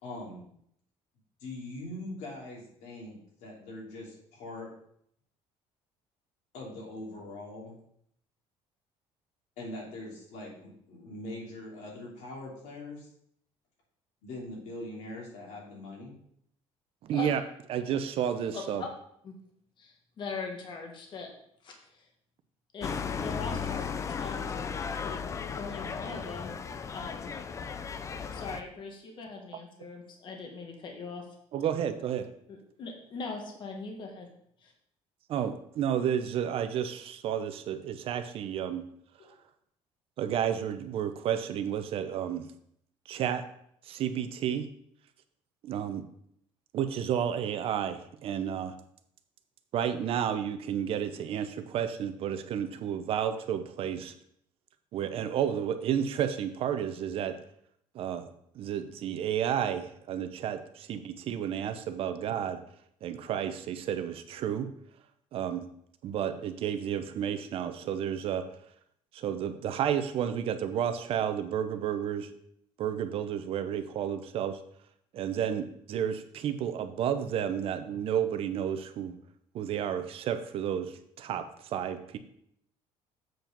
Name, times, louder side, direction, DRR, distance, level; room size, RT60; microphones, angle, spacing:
voice 1, 0.0-0.4 1.4-4.7 6.5-7.7 9.6-13.1 14.2-16.1, left 1 dB, 85° left, -3 dB, 3.2 m, -42 dB
voice 2, 17.0-17.4 17.7-18.8 31.5-32.3 35.3-38.9 40.2-42.5 43.1-43.4 43.8-44.7 45.6-46.0 46.7-48.7 49.7-54.1 54.9-57.4 57.9-58.3 58.5-62.6 63.0-64.7 65.3-65.7 66.0-68.5 69.1-72.3 72.8-74.6 75.1-79.2 79.5-82.2, right 9 dB, 55° right, 9 dB, 0.7 m, -31 dB
voice 3, 19.8-21.3 21.6-22.1 22.7-26.5 26.8-27.3 28.3-31.3 32.5-34.3 34.6-34.7, left 4 dB, 45° left, 2 dB, 1.6 m, -41 dB
sound 1, 22.8-28.6, left 6 dB, 25° left, 0.4 m, -35 dB
7.7 x 4.8 x 5.2 m, 0.70 s
cardioid pair, 145°, 12 cm